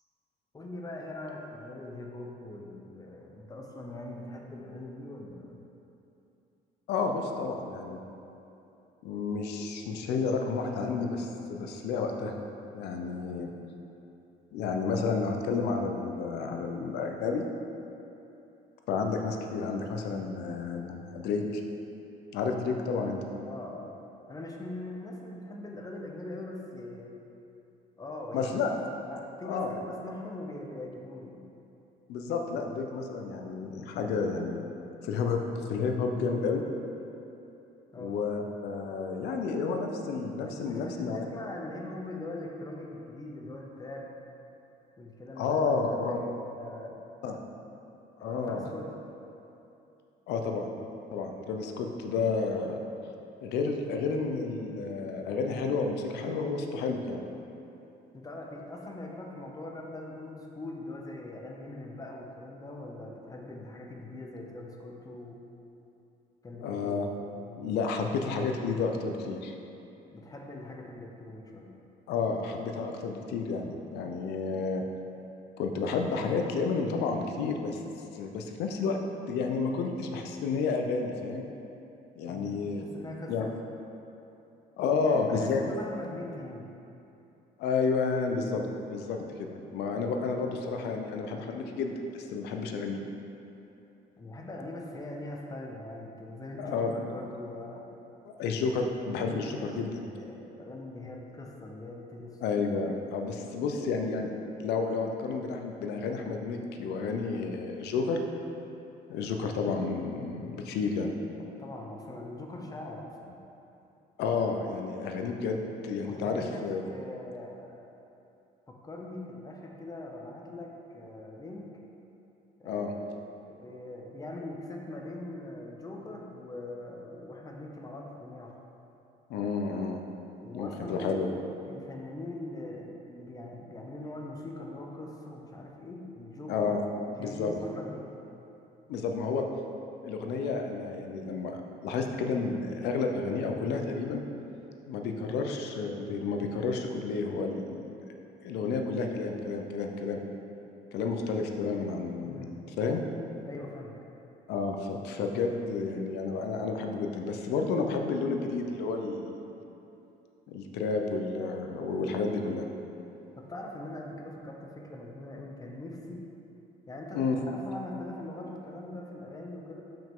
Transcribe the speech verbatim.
قول لي بقى ايه رأيك في مجال الهيب هوب وال... انت اصلا يعني بتحب الاغاني دي ولا؟ اه بص طبعا يعني مش مش هي رقم واحد عندي بس بس ليها وقتها يعني يعني مثلا لو هتكلم على ال- على الاجنبي فعندك ناس كتير عندك مثلا آه، دريك. عارف دريك طبعا انت. اه اه انا مش من الناس اللي بتحب الاغاني الاجنبي قوي بس. اه بس مش لا. بس ع- في ناس اه كده بسمعهم وبي... بيعجبوني. بالظبط، لا دريك مثلا يعني حاجه يعني في الهيب هوب في الهيب هوب جامد قوي. اه و آه، يعني هو نفس ال... نفس ال... بتحب نفس النوعيه. تسمع الهيب هوب اللي هو الالكتروني الجديد اللي هو التراب والكلام ده اه ولا اه الراب ولا اه ترافيس سكوت؟ اه طبعا. طبعا ترافيس سكوت ده غير غير ان الاغاني حلوه والموسيقى حلوه، هو صوته حلو كمان. انت بي... اصلا بيعجبك في موضوع الراب ده الاولد سكول اللي هو زي اغاني امينيم بقى والكلام ده، ولا بتحب الحاجات الجديده زي ترافيس سكوت وكاليجرافي؟ آه لا، حبيت الحاجات الجديده اكتر بكتير. بتحب الحاجات الالكترونيك شويه؟ اه حبيتها اكتر بكتير يعني يعني آه كنت بحب حاجات لإمينيم طبعا كتير، بس بس في نفس الوقت يعني ما كنتش بحس ان هي اغاني، فاهم مم. يعني. تحس انها يعني قصص، يعني اه حاجات بالظبط. شبه احمد مكي يعني. ايوه بالظبط بالظبط كده. ما انا ب... انا برضو الصراحه يعني انا بحب احمد مكي جدا بس ما بحبش اغانيه. انا بحب اغانيه بس هي ليها ستايل معين كده زي اه الجوكر برضو. آه، الجوكر بحب الجوكر جدا. الاغاني اللي هي القصه اللي هي بتسرد دي. ايوه اه بس بص يعني يعني لو لو هتقارن بين أح- بين اغاني احمد مكي واغاني الجوكر، الجوكر طبعا بكتير يعني. طبعا اصلا الجوكر شاعر اصلا. اه يعني اغانيه بجد يعني انت وفي عارف. اخر آه، فكرني في الاخر كده ببعت لك آه، لينك. اه آه، بيعمل ميكسات ما بين الجوكر و... واحمد مكي مع بعض في اغنيه واحده. امم ممكن واصلا تبقى حلوه دي. الفنانين اللي, اللي بيع- بيعملوا نوع الموسيقى اللي هو قصه ومش عارف ايه، الجوكر اه وشاهين بالظبط واحمد مكي. بالظبط. ما هو الاغنيه انا يعني لما لاحظت كده ان اغلب اغانيه او كلها تقريبا ما بيكررش ما, بي ما بيكررش كوبليه. هو ال- الاغنيه كلها كلام كلام كلام كلام كلام مختلف تماما عن، فاهم. ايوه فاهمك. اه ف- فبجد يعني انا انا انا بحبه جدا، بس برضه انا بحب اللون الجديد اللي هو ال- التراب وال- والحاجات دي كلها. طب تعرف ان انا قبل كده فكرت في فكره مجنونه قوي، كان نفسي يعني انت انت امم عارف طبعا اختلاف اللغات والكلام ده في الاغاني وكده.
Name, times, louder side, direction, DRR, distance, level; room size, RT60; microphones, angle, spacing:
voice 1, 0.5-5.6 23.5-23.9 24.3-27.1 28.0-28.8 29.1-31.4 37.9-38.2 40.4-44.1 45.0-47.0 48.2-48.9 58.1-65.4 66.4-67.6 70.1-71.7 82.3-83.5 85.1-86.7 94.2-97.8 98.8-102.4 103.6-103.9 111.4-113.4 116.0-117.8 118.7-121.8 122.6-123.1 123.5-128.6 130.4-131.3 131.6-136.8 137.1-138.1 152.2-152.6 153.5-154.0 163.4-166.3 166.9-169.8, left 2 dB, 20° left, 0 dB, 0.7 m, -42 dB
voice 2, 6.9-8.0 9.0-12.3 12.7-13.5 14.5-17.5 18.9-21.6 22.3-23.2 28.3-28.7 29.4-29.7 32.1-34.6 35.0-36.6 38.0-41.2 45.4-46.2 47.2-47.4 48.2-48.6 50.3-50.7 51.1-52.8 53.4-57.2 66.6-67.1 67.6-69.5 72.1-74.8 75.6-77.8 78.1-79.0 79.3-81.4 82.2-82.8 83.3-83.5 84.8-85.6 87.6-93.0 96.6-97.1 98.4-100.0 102.4-104.3 104.6-108.2 109.1-111.1 114.2-116.8 122.6-122.9 129.3-130.0 130.5-131.4 136.5-136.8 137.2-137.5 138.9-139.5 140.0-144.2 144.9-147.9 148.4-150.2 150.9-152.4 152.8-153.0 154.5-159.6 160.5-162.7 167.1-167.4, left 4 dB, 80° left, 4 dB, 0.6 m, -31 dB
5.6 x 5.2 x 3.7 m, 2.8 s
cardioid pair, 110°, 17 cm